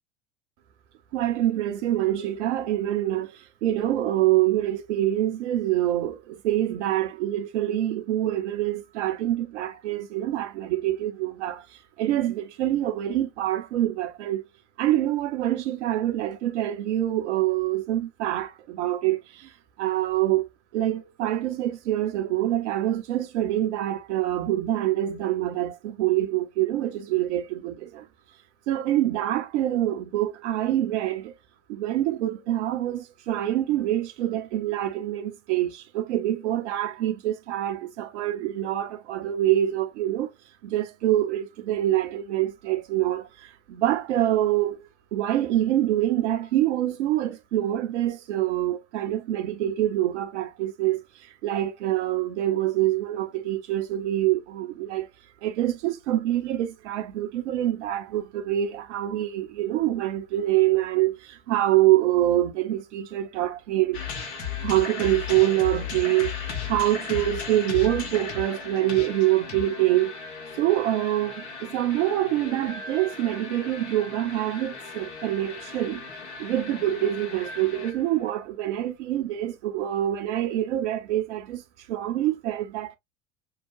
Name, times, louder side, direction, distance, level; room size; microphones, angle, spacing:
voice 1, 1.1-14.4 14.8-19.5 19.8-28.1 28.7-31.3 31.7-40.3 40.6-44.8 45.1-55.1 55.4-64.0 64.6-66.3 66.7-70.1 70.6-76.0 76.4-81.6 81.9-83.0, right 13 dB, 70° right, 0.8 m, -25 dB
sound 1, 63.9-78.3, left 6 dB, 65° left, 1.6 m, -36 dB
5.6 x 2.2 x 2.5 m
figure-of-eight pair, 75°, 36 cm